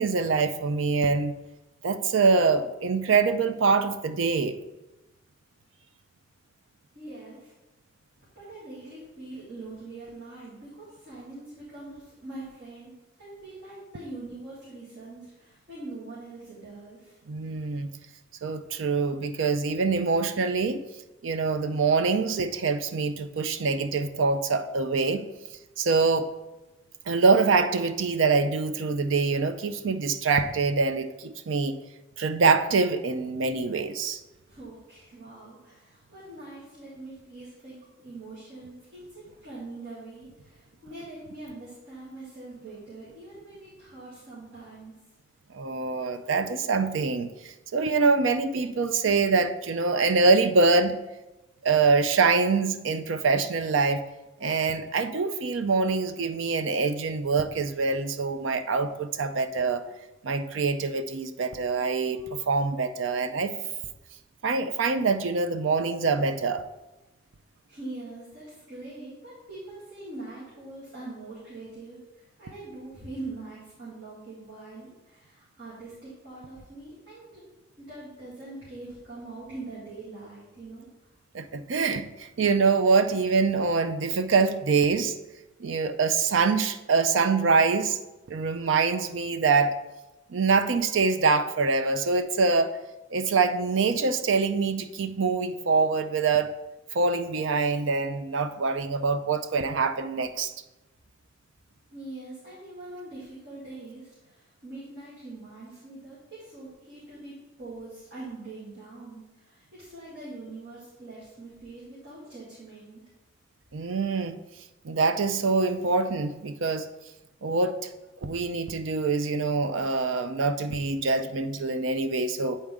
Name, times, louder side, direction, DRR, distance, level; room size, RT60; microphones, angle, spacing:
voice 1, 0.0-1.4 1.8-4.6 17.3-17.9 18.4-20.8 21.2-25.2 25.8-26.3 27.1-31.8 32.2-34.2 45.5-51.0 51.6-54.0 54.4-59.8 60.2-63.5 64.4-66.6 81.3-85.1 85.6-88.0 88.3-89.7 90.3-92.7 93.1-96.5 96.9-100.5 113.7-114.4 114.8-116.9 117.4-117.8 118.2-122.6, right 4 dB, 85° right, 9 dB, 0.5 m, -24 dB
voice 2, 6.9-7.5 8.4-12.9 13.2-17.2 34.5-44.9 67.7-77.4 77.8-80.9 101.9-113.0, right 2 dB, 55° right, -10 dB, 2.3 m, -43 dB
8.9 x 4.3 x 3.6 m, 1.0 s
head